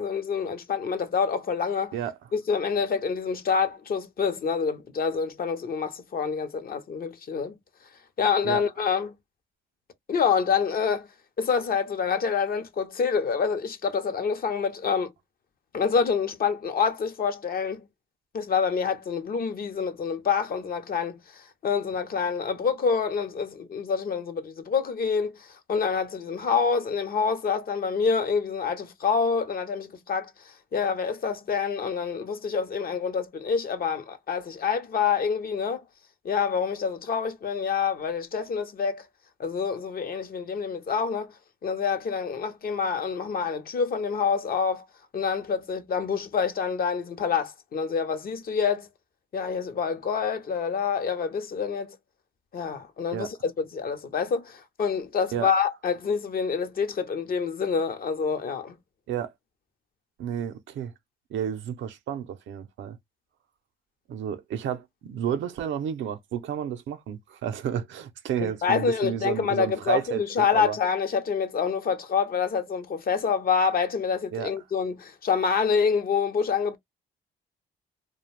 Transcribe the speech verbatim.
so so 'n entspannten Moment, das dauert auch voll lange, Ja. bis du im Endeffekt in diesem Status bist, ne? Also, da so Entspannungsübungen machst du vorher die ganze Zeit und alles Mögliche. Ja, und dann, Ja. ähm ja, und dann, äh, ist das halt so, dann hat er da sein Prozedere. Weiß nicht, ich glaube, das hat angefangen mit, ähm, man sollte 'n entspannten Ort sich vorstellen. Das war bei mir halt so 'ne Blumenwiese mit so 'nem Bach und so 'ner kleinen äh, so 'ner kleinen, äh, Brücke und dann ist sollte ich dann so über diese Brücke gehen und dann halt zu diesem Haus. In dem Haus saß dann bei mir irgendwie so 'ne alte Frau. Dann hat er mich gefragt: „Ja, wer ist das denn?“ Und dann wusste ich aus irgendeinem Grund, das bin ich, aber als ich alt war irgendwie, ne? Ja, warum ich da so traurig bin? Ja, weil der Steffen ist weg. Also, so wie ähnlich wie in dem Leben jetzt auch, ne? Und dann so: „Ja, okay, dann mach geh mal und mach mal eine Tür von dem Haus auf.“ Und dann plötzlich am Busch war ich dann da in diesem Palast. Und dann so: „Ja, was siehst du jetzt?“ „Ja, hier ist überall Gold, la la la.“ „Ja, wer bist du denn jetzt?“ Ja, und dann wusste ich Ja. das plötzlich alles so, weißt du? Und das Ja. war jetzt nicht so wie 'n L S D-Trip in dem Sinne, also ja. Ja. Ne, okay. Ja, super spannend auf jeden Fall. Also, ich habe so etwas leider noch nie gemacht. Wo kann man das machen? Also, das klingt Ich jetzt wie 'n weiß nicht und bisschen ich wie so denke 'n wie mal, so da 'n gibt's auch viele Freizeittrip, aber Scharlatane. Ich habe dem jetzt auch nur vertraut, weil das halt so 'n Professor war, aber hätte mir das jetzt Ja. irgend so 'n Schamane irgendwo im Busch angeb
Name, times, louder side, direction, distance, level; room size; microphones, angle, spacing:
voice 1, 0.0-1.9 2.3-7.5 8.2-9.1 10.1-11.1 11.4-15.1 15.7-17.8 18.3-21.2 21.6-25.4 25.7-30.3 30.7-35.8 36.2-39.1 39.4-41.3 41.6-44.8 45.1-48.9 49.3-52.0 52.5-58.7 68.4-76.8, left 6 dB, 50° left, 0.7 m, -27 dB
voice 2, 60.2-60.9 61.3-63.0 64.1-70.8 74.3-74.5, right 9 dB, 75° right, 0.6 m, -31 dB
2.4 x 2.1 x 3.2 m
cardioid pair, 90°, 20 cm